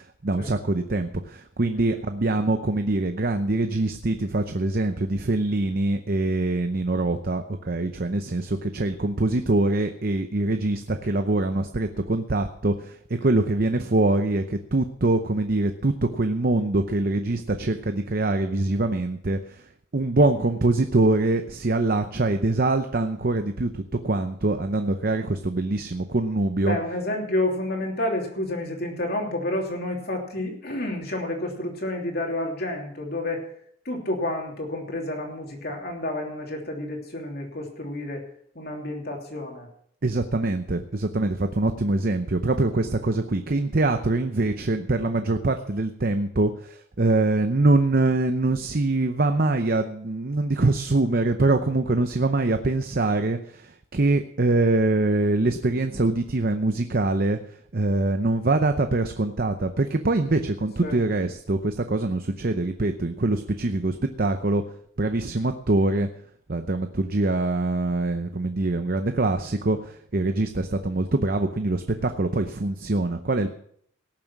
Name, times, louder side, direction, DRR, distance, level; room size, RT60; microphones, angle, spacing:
voice 1, 0.0-19.7 19.9-27.0 40.0-57.4 57.7-64.6 65.0-66.1 66.5-73.5, right 2 dB, 45° right, 7 dB, 0.7 m, -24 dB
voice 2, 26.6-33.5 33.8-38.2 38.5-39.7 60.8-61.0, left 1 dB, 50° left, 1 dB, 3.0 m, -29 dB
18.0 x 7.4 x 5.9 m, 0.65 s
head